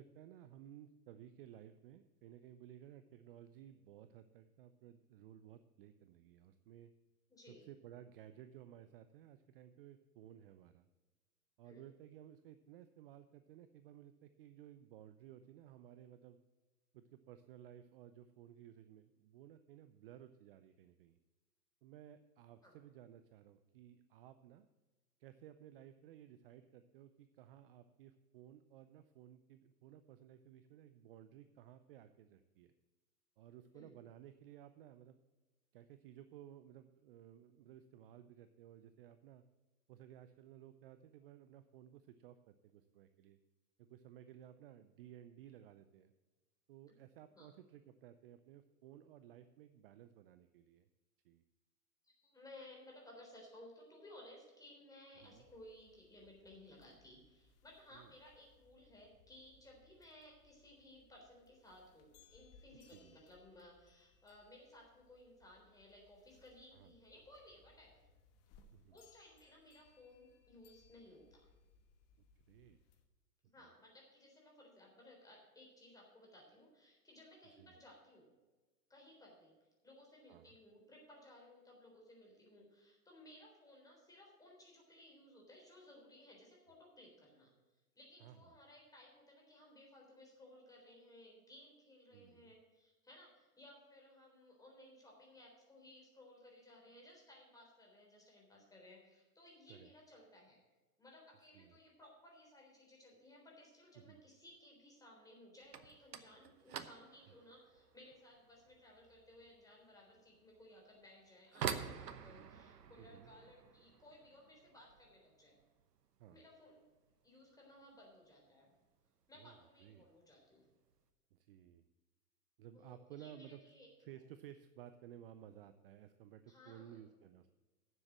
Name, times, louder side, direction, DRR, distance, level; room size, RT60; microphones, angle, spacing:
voice 1, 0.0-6.9 7.5-10.9 11.6-16.4 16.9-21.2 21.8-24.7 25.2-32.7 33.4-35.2 35.7-39.4 39.9-43.4 43.8-46.1 46.7-50.9 51.2-51.4 55.2-55.5 57.9-58.1 62.9-63.2 66.7-66.9 68.7-69.0 72.2-72.8 73.6-73.7 77.6-77.8 80.3-80.5 88.2-88.5 92.1-92.5 99.7-99.9 101.5-101.8 104.0-104.2 112.2-112.5 113.0-113.3 116.2-116.4 119.4-120.1 121.3-121.8 122.6-123.6 124.0-127.5, right 11 dB, 40° right, 11 dB, 0.5 m, -57 dB
voice 2, 7.3-7.7 11.6-11.8 22.6-22.8 33.7-34.0 47.3-47.5 52.0-68.0 68.9-71.5 73.5-78.3 78.9-87.5 88.0-100.6 101.0-115.6 116.3-116.8 117.2-118.7 119.3-120.7 122.7-123.9 126.5-127.0, left 1 dB, 10° left, -1 dB, 3.7 m, -60 dB
sound 1, 55.2-73.1, left 4 dB, 35° left, 1.2 m, -69 dB
sound 2, 105.6-116.4 116.6-117.2 117.5-117.8 118.1-118.2 118.9-119.0 119.9-120.2 120.5-121.0, right 7 dB, 85° right, 1.1 m, -48 dB
9.6 x 7.6 x 7.4 m, 1.2 s
hypercardioid pair, 120°, 46 cm